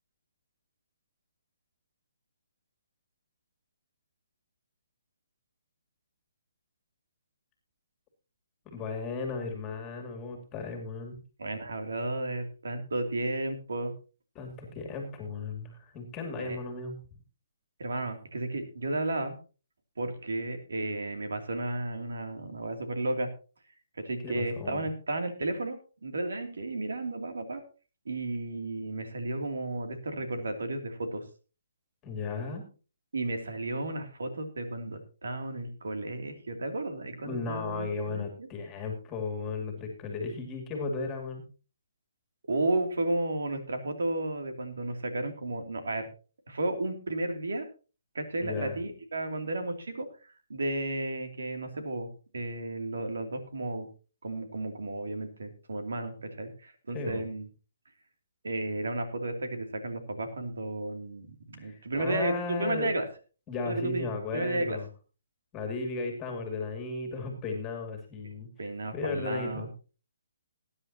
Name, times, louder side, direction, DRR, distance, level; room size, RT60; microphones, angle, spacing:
voice 1, 8.7-11.2 14.3-16.9 24.2-24.9 32.0-32.6 37.2-41.4 48.4-48.7 56.9-57.2 61.6-62.9 63.5-64.9 65.5-68.5 68.9-69.7, left 4 dB, 15° left, 3 dB, 2.3 m, -35 dB
voice 2, 11.4-13.9 16.4-16.6 17.8-19.4 20.0-23.3 24.0-27.6 28.0-31.2 33.1-38.5 42.5-46.1 46.5-47.6 48.1-52.1 52.3-53.9 54.2-57.4 58.4-63.1 63.6-64.8 68.2-69.7, right 2 dB, 85° right, 6 dB, 2.8 m, -33 dB
20.0 x 9.9 x 2.9 m, 0.34 s
hypercardioid pair, 160°, 0 cm